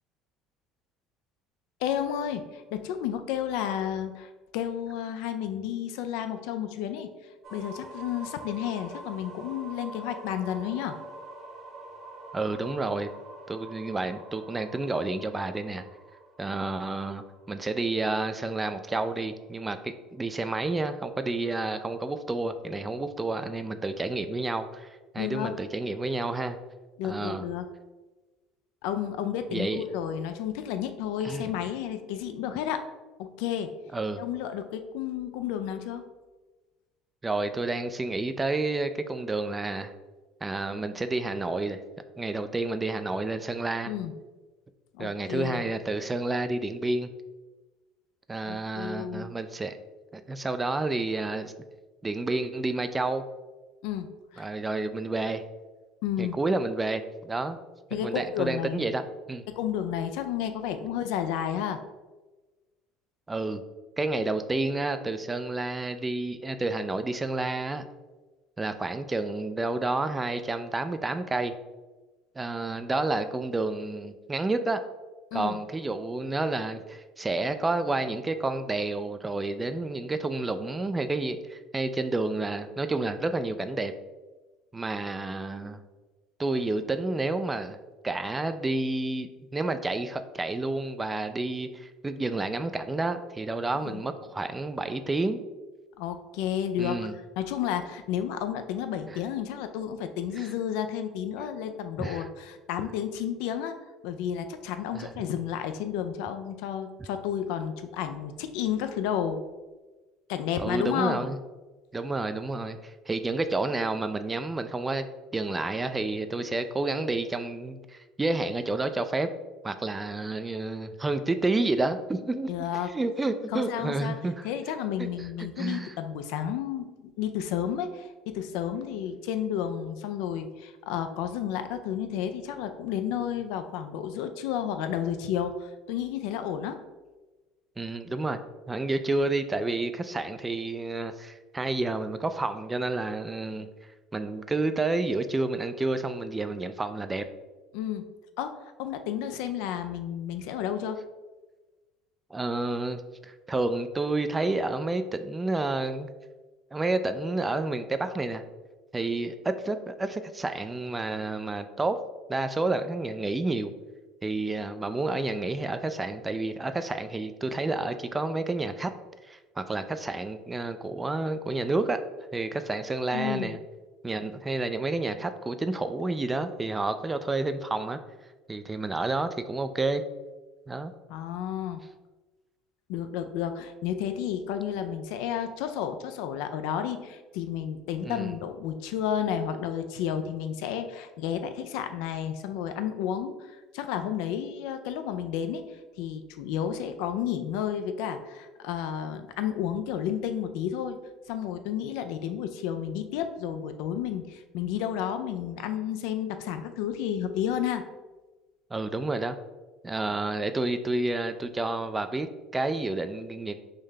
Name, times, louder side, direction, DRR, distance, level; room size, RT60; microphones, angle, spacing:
voice 1, 1.8-7.1 7.5-11.0 25.2-25.5 27.0-27.7 28.8-32.8 33.2-33.7 34.2-36.0 43.9-44.1 44.9-45.6 48.4-49.3 53.8-54.5 56.0-56.4 57.9-59.0 59.6-61.8 75.3-75.6 93.8-94.0 96.0-97.0 97.4-103.8 104.0-109.4 110.3-111.3 122.5-122.9 123.5-124.2 124.4-128.1 128.3-136.8 147.7-148.1 148.4-151.0 173.1-173.6 181.1-181.8 182.9-195.6 196.0-201.0 201.3-207.8, left 9 dB, 75° left, 8 dB, 0.3 m, -31 dB
sound 1, 7.4-19.2, right 2 dB, 50° right, 0.8 m, -46 dB
voice 2, 12.3-13.1 13.5-15.8 16.4-24.9 25.1-26.6 27.0-27.5 29.5-29.9 31.2-31.5 33.9-34.2 37.2-39.9 40.4-41.8 42.2-43.9 45.0-47.1 48.3-49.8 50.1-51.5 52.0-53.2 54.4-55.4 56.2-57.6 57.9-59.0 59.3-59.4 63.3-63.6 64.0-67.8 68.6-71.5 72.4-74.8 75.3-83.9 84.7-85.8 86.4-87.8 88.0-95.4 96.8-97.1 99.1-99.2 100.4-100.5 102.0-102.2 104.9-105.1 110.6-111.4 111.9-119.3 119.6-122.6 122.9-124.5 125.0-125.1 125.4-125.9 137.8-138.4 138.7-143.7 144.1-147.2 152.3-156.1 156.7-158.4 158.9-162.0 162.3-163.7 164.2-168.9 169.3-172.0 172.3-173.6 174.0-178.0 178.5-180.0 180.7-180.9 188.0-188.4 208.7-209.4 209.8-213.5, right 2 dB, 20° right, 10 dB, 0.3 m, -30 dB
3.7 x 2.6 x 3.2 m, 1.2 s
hypercardioid pair, 75°, 0 cm